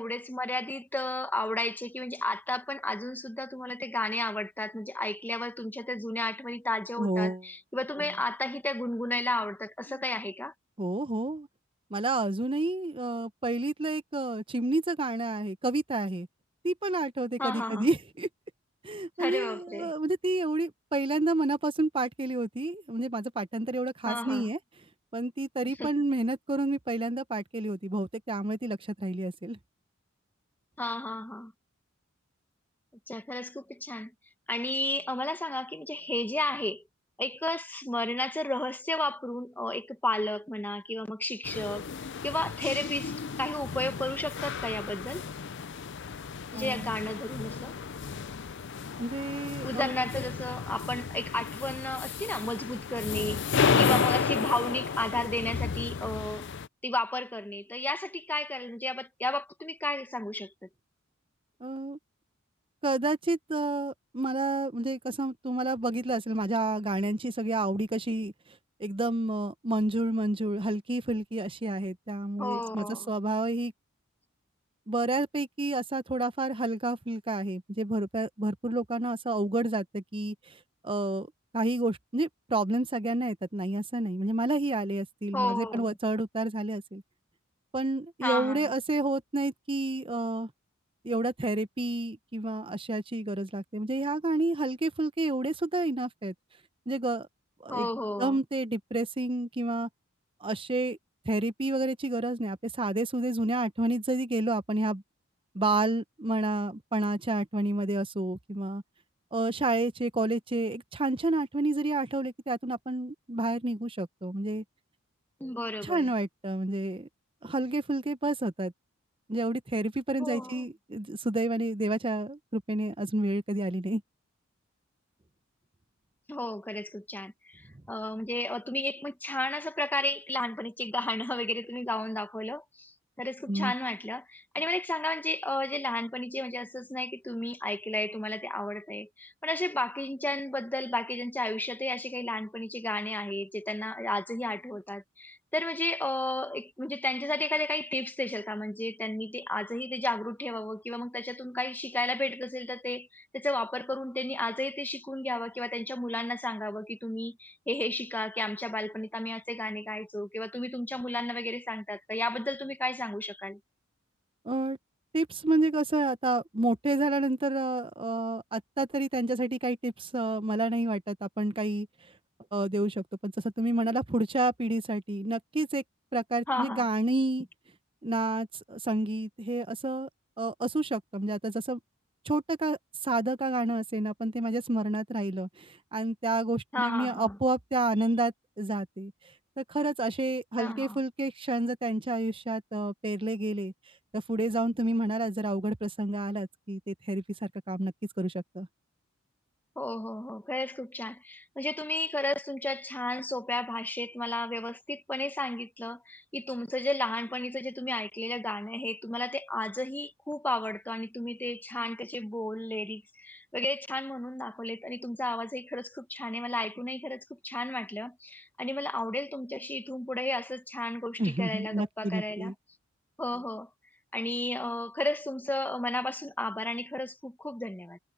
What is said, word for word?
एवढेच मर्यादित अ, आवडायचे, की म्हणजे आता पण अजून सुद्धा तुम्हाला ते गाणे आवडतात? म्हणजे ऐकल्यावर तुमच्या त्या जुन्या आठवणी ताज्या हो. होतात किंवा तुम्ही आताही त्या गुणगुणायला आवडतात, असं काही आहे का? हो, हो. मला अजूनही अ, पहिलीतलं एक अ, चिमणीचं गाणं आहे, कविता आहे. ती पण आठवते हां, हां, कधी-कधी. हां. अरे बापरे! अ, म्हणजे ती एवढी पहिल्यांदा मनापासून पाठ केली होती. म्हणजे माझं पाठांतर एवढं खास हां, हां. नाहीये. पण ती तरी पण मेहनत करून मी पहिल्यांदा पाठ केली होती. बहुतेक त्यामुळे ती लक्षात राहिली असेल. हां, हां, हां. अच्छा, खरंच खूपच छान. आणि अ, मला सांगा, की म्हणजे हे जे आहे, एक अ, स्मरणाचं रहस्य वापरून अ, एक पालक म्हणा किंवा मग शिक्षक किंवा थेरपिस्ट काही उपयोग करू शकतात का याबद्दल? अ, म्हणजे या गाणं धरून असं? म्हणजे अ, उदाहरणार्थ जसं आपण एक आठवण असते ना मजबूत करणे किंवा मग अशी भावनिक आधार देण्यासाठी अ, ती वापर करणे. तर यासाठी काय कराल? म्हणजे याबाब याबाबतीत तुम्ही काय सांगू शकता? अ, कदाचित अ, मला म्हणजे कसं तुम्हाला बघितलं असेल माझ्या गाण्यांची सगळी आवडी कशी एकदम अ, मंजूळ-मंजूळ, हलकी-फुलकी अशी आहे. हो, त्यामुळेच माझा हो. स्वभावही बऱ्यापैकी असा थोडाफार हलका-फुलका आहे. म्हणजे भरप्या भरपूर लोकांना असं अवघड जातं, की अ, काही गोष्टी म्हणजे प्रॉब्लेम सगळ्यांना येतात, नाही असं नाही. म्हणजे मलाही आले असतील, हो, माझे पण व हो. चढ-उतार झाले असेल. पण हां, एवढे हां. असे होत नाहीत, की अ, एवढं थेरपी किंवा अशाची गरज लागते. म्हणजे ह्या गाणी हलके-फुलके एवढे सुद्धा इनफ आहेत. म्हणजे ग हो, एकदम हो. ते डिप्रेसिंग किंवा असे थेरपी वगैरेची गरज नाही. आपले साधे-सुधे जुन्या आठवणीत जरी गेलो आपण ह्या बाल म्हणा पणाच्या आठवणीमध्ये असो किंवा अ, शाळेचे, कॉलेजचे एक छान-छान आठवणी जरी आठवले, की त्यातून आपण बाहेर निघू शकतो. म्हणजे छान बरोबर. वाटतं म्हणजे हलके-फुलके बस होतात. म्हणजे एवढी थेरपीपर्यंत हो. जायची ज सुदैवाने देवाच्या कृपेने अजून वेळ कधी आली नाही. हो, खरंच खूप छान. अ, म्हणजे अ, तुम्ही एक मग छान अशा प्रकारे एक लहानपणीचे गाणं वगैरे तुम्ही गाऊन दाखवलं. खरंच खूप हं. छान वाटलं. आणि मला एक सांगा म्हणजे अ, जे लहानपणीचे म्हणजे असंच नाही की तुम्ही ऐकलंय, तुम्हाला ते आवडतंय. पण असे बाकीच्यांबद्दल बाकीच्यांच्या आयुष्यातही असे काही लहानपणीचे गाणे आहेत, जे त्यांना आजही आठवतात. तर म्हणजे अ, एक म्हणजे त्यांच्यासाठी एखाद्या काही टिप्स देशाल का? म्हणजे त्यांनी ते आजही ते जागृत ठेवावं किंवा मग त्याच्यातून काही शिकायला भेटत असेल, तर ते त्याचा वापर करून त्यांनी आजही ते शिकून घ्यावं किंवा त्यांच्या मुलांना सांगावं, की तुम्ही हे, हे शिका, की आमच्या बालपणीत आम्ही असे गाणे गायचो किंवा तुम्ही तुमच्या मुलांना वगैरे सांगतात का? याबद्दल तुम्ही काय सांगू शकाल? अ, टिप्स म्हणजे कसं आहे आता मोठे झाल्यानंतर अ, अ, आत्ता तरी त्यांच्यासाठी काही टिप्स अ, मला नाही वाटत आपण काही अ, देऊ शकतो. पण जसं तुम्ही म्हणाला पुढच्या पिढीसाठी नक्कीच एक प्रकारची हां, म्हणजे हां. गाणी, नाच, संगीत हे असं अ, असू शकतं. म्हणजे आता जसं छोटं का साधं का गाणं असेना, पण ते माझ्या स्मरणात राहिलं आणि त्या हां, गोष्टीने मी हां, हां. आपोआप त्या आनंदात जाते. तर खरंच असे हां, हां. हलके-फुलके क्षण जर त्यांच्या आयुष्यात अ, पेरले गेले, तर पुढे जाऊन तुम्ही म्हणालात जर अवघड प्रसंग आलाच, की ते थेरपीसारखं काम नक्कीच करू शकतं. हो, हो, हो. खरंच खूप छान. म्हणजे तुम्ही खरंच तुमच्या छान सोप्या भाषेत मला व्यवस्थितपणे सांगितलं, की तुमचं जे लहानपणीचं जे तुम्ही ऐकलेलं गाणं आहे, तुम्हाला ते आजही खूप आवडतं आणि तुम्ही ते छान त्याचे बोल, लिरिक्स वगैरे छान म्हणून दाखवलेत आणि तुमचा आवाजही खरंच खूप छान आहे. मला ऐकूनही खरंच खूप छान वाटलं आणि मला आवडेल तुमच्याशी इथून पुढेही असंच छान गोष्टी करायला, गप्पा नक्की, करायला. नक्की. हो, हो. आणि अ, खरंच तुमचं मनापासून आभार आणि खरंच खूप खूप धन्यवाद.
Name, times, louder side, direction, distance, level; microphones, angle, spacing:
voice 1, 0.0-10.5 17.4-17.9 19.2-19.9 24.0-24.5 25.8-25.9 30.8-31.5 33.1-34.1 34.5-36.8 37.2-45.2 46.5-47.8 49.6-56.5 56.8-60.7 72.4-73.1 85.3-85.9 88.2-88.7 97.7-98.4 115.4-116.1 120.2-120.7 126.3-163.6 176.5-176.9 186.7-187.4 190.6-191.0 199.8-222.5 223.2-223.7 224.1-228.0, left 1 dB, 10° left, 1.1 m, -33 dB
voice 2, 7.0-7.4 9.9-10.0 10.8-11.5 11.9-16.3 16.6-18.3 18.8-24.6 25.1-29.6 46.5-46.9 49.0-49.9 53.7-54.0 61.6-62.0 62.8-68.3 68.8-73.7 74.9-80.3 80.8-81.3 81.5-87.0 87.7-90.5 91.0-96.3 96.9-97.3 97.6-97.9 98.2-99.9 100.4-101.0 101.2-105.0 105.5-108.8 109.3-114.6 115.8-117.1 117.4-118.7 119.3-124.0 133.5-133.7 164.4-164.8 165.1-171.9 172.5-175.8 176.1-177.5 178.0-180.1 180.4-181.8 182.3-182.8 183.0-189.1 189.6-193.7 194.1-198.7 221.2-222.5, right 2 dB, 25° right, 0.9 m, -30 dB
sound 1, 41.4-56.7, left 6 dB, 60° left, 0.5 m, -32 dB
head